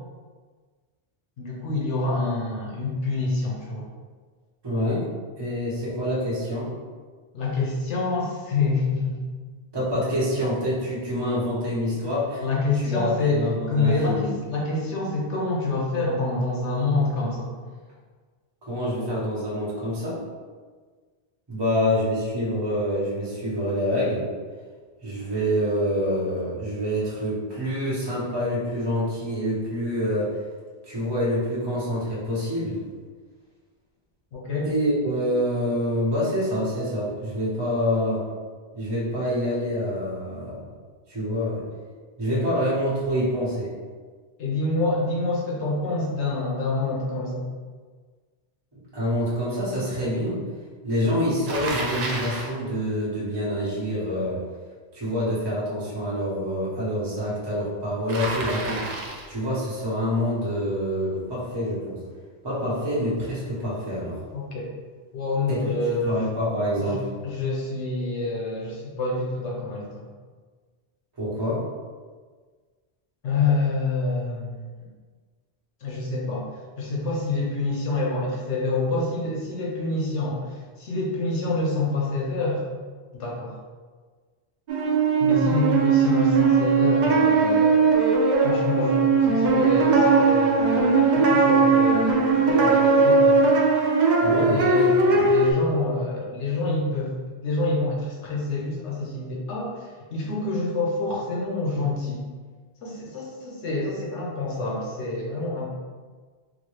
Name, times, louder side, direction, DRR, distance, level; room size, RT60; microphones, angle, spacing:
voice 1, 1.4-3.9 7.3-9.2 12.4-17.5 34.3-34.7 44.4-47.5 64.3-64.7 65.1-66.3 66.8-67.0 67.2-70.0 73.2-74.6 75.8-76.5 76.8-82.7 83.1-83.6 85.2-87.8 88.4-93.5 94.3-102.2 102.8-105.7, left 3 dB, 85° left, -3 dB, 1.1 m, -27 dB
voice 2, 4.6-5.1 5.4-6.7 9.7-12.4 12.8-14.2 18.6-20.2 21.5-24.3 25.0-30.4 30.8-32.8 34.6-38.3 38.7-40.7 41.1-41.7 42.2-43.7 48.7-50.4 50.8-54.4 54.9-58.9 59.3-62.0 62.4-64.2 65.5-65.7 66.0-67.1 71.2-71.6 94.2-94.6 95.1-95.2, equal, 25° right, -7 dB, 0.8 m, -26 dB
Bicycle, 51.5-52.6 58.1-59.4, right 2 dB, 90° right, 0.9 m, -30 dB
sound 1, 84.7-95.5, right 4 dB, 60° right, 0.5 m, -19 dB
3.9 x 2.1 x 3.1 m, 1.5 s
omnidirectional pair, 1.2 m